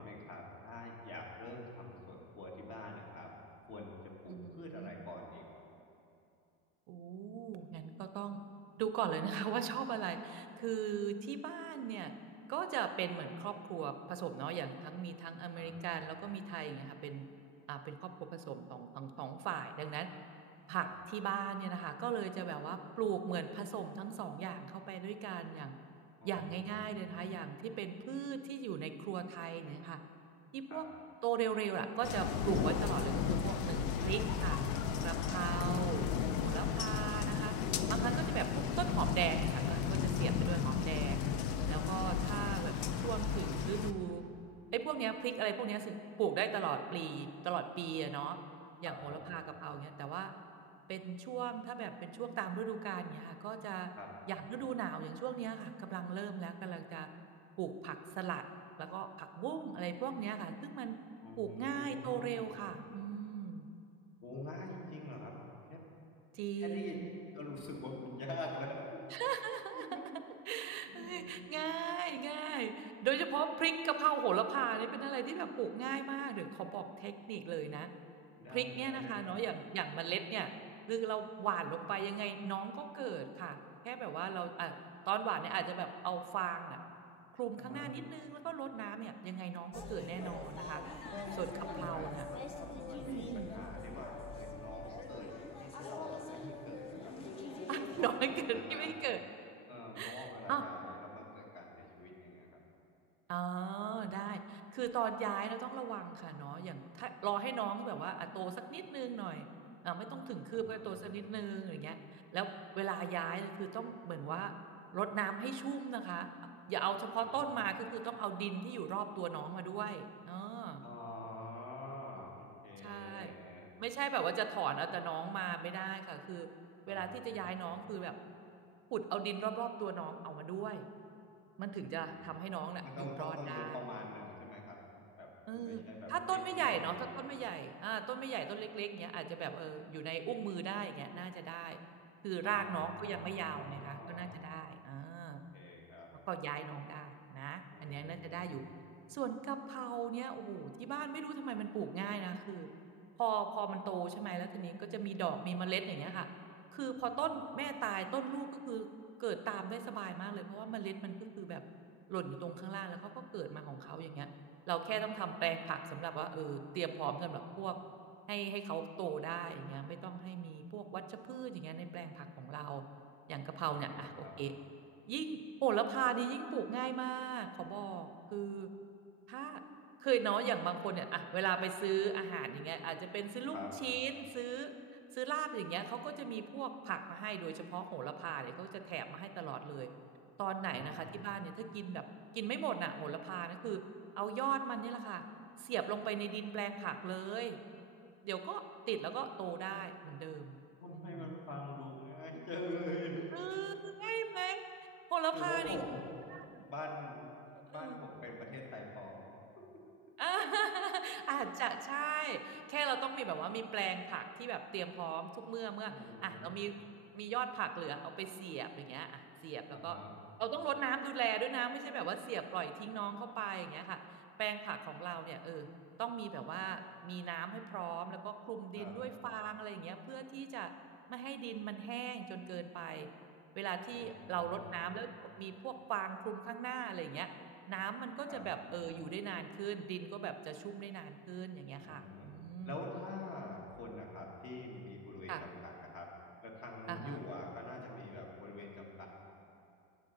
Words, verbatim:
ไหมครับถ้าอยากเริ่มทำสวนครัวที่บ้านนะครับควรจะปลูกอือพืชอะไรฮึก่อนดีครับโอ้งั้นก็ต้องดูก่อนเลยนะคะว่าชอบอะไรคือที่บ้านเนี่ยก็จะเป็นเหมือนครอบครัวผสมเนาะอย่างทั้งมีทั้งอเมริกันแล้วก็มีไทยอย่างเงี้ยค่ะเป็นอ่าเป็นครอบครัวผสมสองทั้งสองฝ่ายดังนั้นผักที่บ้านเนี่ยนะคะก็เลยจะแบบว่าปลูกเหมือนผสมทั้งสองอย่างเข้าไปด้วยกันอย่างอ๋อย่างง่ายๆเลยนะคะอย่างที่เป็นพืชที่อยู่ในครัวไทยเนี่ยค่ะที่พวกครับโตเร็วๆอะก็จะปลูกไว้ตลอดเลยก็คือพวกหนึ่งพริกค่ะกะเพรา โหระพานะคะบางครั้งก็จะแบบพวกต้นหอมแดงเนี่ยค่ะก็จะเสียบไปด้วยหอมแดงแล้วก็ถ้าแบบช่วงถึงฤดูไอ้พวกเนี้ยพริกอะไรพวกเนี้ยสึปลูกได้ตลอดปลีตลอดปีอะเนาะอย่างโหระพากะเพราอย่างเงี้ยแต่ว่าเป็นช่วงถ้าแบบเป็นช่วงตามฤดูกาลอย่างเงี้ยค่ะก็จะครับอย่างฤดูหนาวอย่างช่วงเนี้ยค่ะกำลังเริ่มแล้วกำลังจะปลูกผักสลัดแล้วก็ผักบุ้งอะไรพวกเนี้ยค่ะซึ่งมันอืปลูกง่ายโตเร็วมค่ะอืมโอ้ง่ายจริงๆเหรอครับแค่จริแค่ได้ยินง ก็รู้สึกว่ามันยากแล้วเฮ้ยง่ายง่ายโดยเฉพาะพริกกะเพราโหระพานี่เป็นอะไรที่แบบปลูกง่ายมากเดี๋ยวขอบอกเทคนิคเลยนะพได้ริกเนี่ยนะคะเนาะอย่างอย่างเมล็ดเนี่ยคือเราหว่านลงไปยังไงน้องก็เกิดค่ะแค่แบบว่าเราอ่าตอนหว่านเนี่ยอาจจะแบบเอาฟางน่ะคลุมข้างหน้านิดหนึ่งแล้วก็รดน้ำเนี่ยยังไงน้องก็เกิดแน่นอนนะคะส่วนกะเพราเนี่ยมันมีปัญหาที่ว่าเป็นน้องเกิดไม่ใช่น้องไม่ให้เกิดนะครับอะน้อยเกินที่ไม่เกิดเออเพราะว่าเวลาอ้าว ย้ายแล้วมันเกิดการเสียชีวิตอย่างเงี้ยครับอ๋อได้คือตอนย้ายเราต้องระวังค่ะเนาะอย่างถ้ารอให้น้องแบบว่าอ่าโตสักนิดหนึ่งหน่อยอ่าไม่ต้องถึงคืบก็โตสักนิดหนึ่งอย่างเงี้ยแล้วเวลาย้ายคือต้องเหมือนว่ารดน้ำให้ชุ่มนะคะออย่าเอาเฉพาะต้นมาก็คือต้องเอาดินที่อยู่รอบตัวน้องมาด้วยเออ อ๋อโอเคใช่ไม่ใช่แบบว่าจะถอนเอาแต่น้องมาไม่ได้ค่ะคือเวลาที่จะย้ายน้องคือแบบขุดเอาดินรอบๆตัวน้องเอามาด้วยมันถึงจะทำให้น้องน่ะมันต้องอยู่รต้องต้องลึกอดได้ประมาณหนึ่งใช่ไหมครับแบบเออไม่ใช่แบบถ้าต้นไม่ใหญ่เนาะถ้าต้นไม่ใหญ่อาต้นไม่ใหญ่ต้นเล็กๆอย่างเงี้ยอาจจะแบบเอออยู่ในอุ้งมือได้อย่างเงี้ยน่าจะได้คือรากน้องก็ยังไม่ยาวไงคะก็น่าจะได้อาโอเคครับแล้วก็ย้ายน้องได้นะอันเนี้ยน่าจะได้อยู่ส่วนกะเพราเนี่ยโอ้โฮที่บ้านไม่รู้ทำไมมันปลูกง่ายนะคือ พอพอมันโตใช่ไหมแล้วทีนี้ก็จะมีดอกมีเมล็ดอย่างเงี้ยค่ะคือพอต้นแม่ตายต้นลูกก็คือเกิดตามได้สบายมากเลยเพราะว่าเมล็ดมันก็คือแบบหล่นอยู่ตรงข้างล่างแล้วเขาก็เกิดมาของเขาอย่างเงี้ยเราแค่ต้องทำแปลงผักสำหรับว่าเออเตรียมพร้อมสำหรับพวกให้ให้เขาโตได้อย่างเงี้ยไม่ต้องให้มีพวกวัชพืชอย่างเงี้ยในแปลงผักของเราอย่างกะเพราเนี่ยอะโอเคยิ่งโหระพานี่ยิ่งปลูกง่ายมากขอบอกคือถ้า เคยเนาะอย่างบางคนเนี่ยอะเวลาไปซื้ออาหารอย่างเงี้ยอาจจะเป็นซื้อลูกครับชิ้นซื้อซื้อลาบอย่างเงี้ยเขาก็จะมีพวกผักมาให้โดยเฉพาะโหระพาเนี่ยเขาจะแถมมาให้ตลอดเลยตอนไหนนะคะที่บ้านเนี่ยถ้ากินแบบกินไม่หมดน่ะโหระพาเนี่ยคือเอายอดมันเนี่ยแหละค่ะเสียบลงไปในดินแปลงผักเลยเดี๋ยวก็ติดแล้วก็โตได้เหมือนเดิมอืม ทำไมมันฟังดูง่ายจังเลยเออใช่ไหมโหระพานี่หรือว่าผมบ้านเอบ้านผมอ เป็นประเทศไทยปลอมอาอาจจะใช่แค่เราต้องมีแบบว่ามีแปลงผักที่แบบเตรียมพร้อมทุกเมื่อเมื่ออือะเรามีมมียอดผักเหลือเอาไปเสียบอย่างเงี้ยอะเสียบแล้วก็อะฮะเราต้องรดน้ำดูแลด้วยนะไม่ใช่แบบว่าเสียบปล่อยทิ้งน้องเข้าไปอย่างเงี้ยค่ะแปลงผักของเราเนี่ยเออต้องมีแบบว่ามีน้ำให้พร้อมแล้วก็คลุมดินด้วยครับฟางอะไรอย่างเงี้ยเพื่อที่จะไม่ให้ดินมันแห้งจนเกินไปเวลาที่เรารดน้ำแล้วมีพวกฟางคลุมข้างหน้าอะไรอย่างเงี้ย น้ำมันก็จะแบบครับเอออยู่ได้นานขึ้นดินก็แบบจะชุ่มได้นานขึ้นอย่างเงี้ยค่ะอือืมแล้วถ้าคนน่ะครับที่มีบริเวณค่ะจำกัดนะครับแล้วทางนู้อะฮะ นอยู่อะก็น่าจะมีแบบบริเวณจำกัด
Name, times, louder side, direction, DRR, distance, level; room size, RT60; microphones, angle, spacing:
voice 1, 0.0-3.3 3.6-5.4 15.5-15.7 26.2-26.9 30.7-30.8 35.5-35.8 42.0-42.4 48.8-49.3 54.0-54.1 61.2-62.5 64.2-65.3 65.7-65.8 66.6-66.9 67.3-68.9 69.7-70.2 70.9-71.3 78.4-79.3 87.6-87.9 91.1-97.1 98.2-98.9 99.7-102.6 110.5-110.8 117.2-117.4 120.8-123.7 126.9-127.2 132.0-132.4 132.8-134.8 135.2-137.0 142.4-144.3 145.3-146.1 147.7-148.5 157.0-157.3 173.6-174.3 183.5-183.8 190.7-191.0 200.8-203.3 205.3-206.1 206.7-207.3 207.7-209.2 209.6-209.7 215.9-216.5 219.7-220.1 228.7-229.0 233.9-234.8 238.3-238.4 241.8-242.3 242.6-246.1 246.4-249.1, left 2 dB, 55° left, 0 dB, 1.4 m, -46 dB
voice 2, 4.3-4.9 6.9-8.4 8.8-12.1 12.5-17.3 17.7-20.1 20.7-25.7 26.2-30.0 30.5-30.9 31.2-34.6 35.0-36.1 36.4-37.5 37.9-41.2 41.7-44.2 44.7-48.4 48.8-50.3 50.9-53.9 54.3-57.1 57.6-58.4 58.8-61.0 61.4-63.7 66.3-67.1 69.1-70.0 70.5-77.9 78.5-80.5 80.9-83.6 83.8-84.7 85.1-86.8 87.3-90.8 91.4-91.5 91.8-92.3 93.1-93.5 97.7-99.2 100.0-100.6 103.3-109.5 109.8-112.5 112.8-114.5 114.9-116.3 116.7-120.8 122.8-123.3 123.8-126.5 126.9-128.1 128.9-130.8 131.6-133.8 135.5-135.8 136.1-141.8 142.2-145.4 146.3-148.6 149.1-152.7 153.2-156.3 156.7-158.9 159.2-161.6 162.1-164.3 164.7-167.8 168.3-172.8 173.3-174.5 175.1-178.7 179.3-179.6 180.0-183.6 183.8-184.7 185.1-189.9 190.4-192.0 192.3-193.8 194.2-195.2 195.6-197.6 198.2-200.6 200.9-201.3 203.3-204.6 205.1-205.8 206.3-206.4 207.5-208.0 210.2-216.8 217.1-220.0 220.4-224.0 224.4-225.7 226.0-230.7 231.1-233.1 233.6-235.1 235.4-237.3 237.7-242.8 245.3-245.4 246.9-247.2, right 9 dB, 85° right, 9 dB, 0.6 m, -39 dB
sound 1, 32.0-43.9, left 8 dB, 90° left, 0.5 m, -34 dB
sound 2, 89.7-98.5, left 3 dB, 20° left, 0.3 m, -45 dB
8.7 x 7.6 x 3.9 m, 2.6 s
cardioid pair, 150°, 30 cm